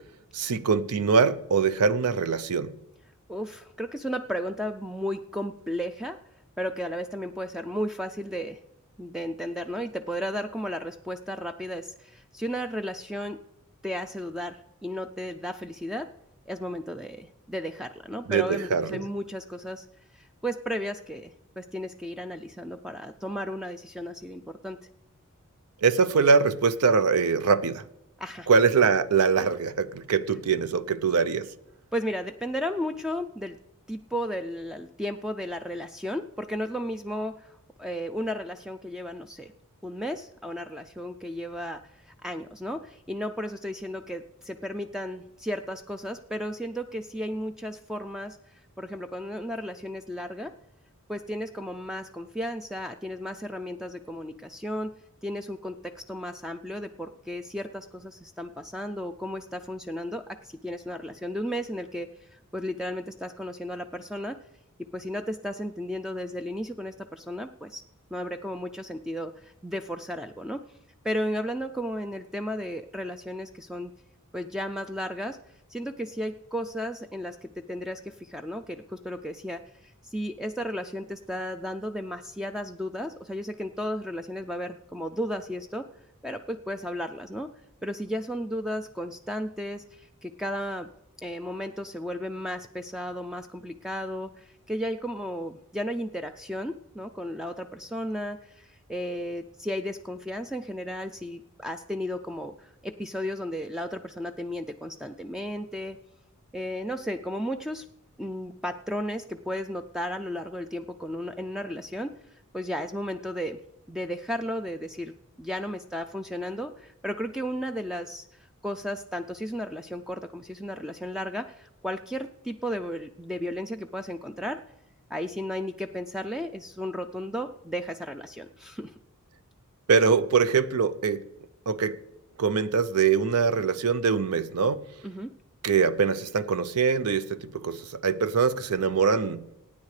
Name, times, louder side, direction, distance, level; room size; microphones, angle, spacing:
voice 1, 0.3-2.7 18.3-19.0 25.8-27.8 28.5-31.5 129.9-131.2 131.7-132.0 132.4-134.8 135.6-139.4, right 5 dB, 80° right, 0.6 m, -23 dB
voice 2, 3.3-6.2 6.6-8.6 9.0-13.4 13.8-16.1 16.5-19.9 20.1-24.8 28.2-28.5 31.9-33.6 33.9-39.5 39.8-48.4 48.8-50.5 51.1-54.9 55.2-64.4 64.9-67.8 68.1-70.6 71.0-73.9 74.3-75.4 75.7-85.9 86.2-87.5 87.8-90.9 91.2-106.0 106.5-107.8 108.2-112.1 112.5-113.6 113.9-115.1 115.4-118.3 118.6-124.6 125.1-128.9 135.0-135.3, equal, ahead, 0.3 m, -34 dB
23.5 x 9.5 x 3.3 m
head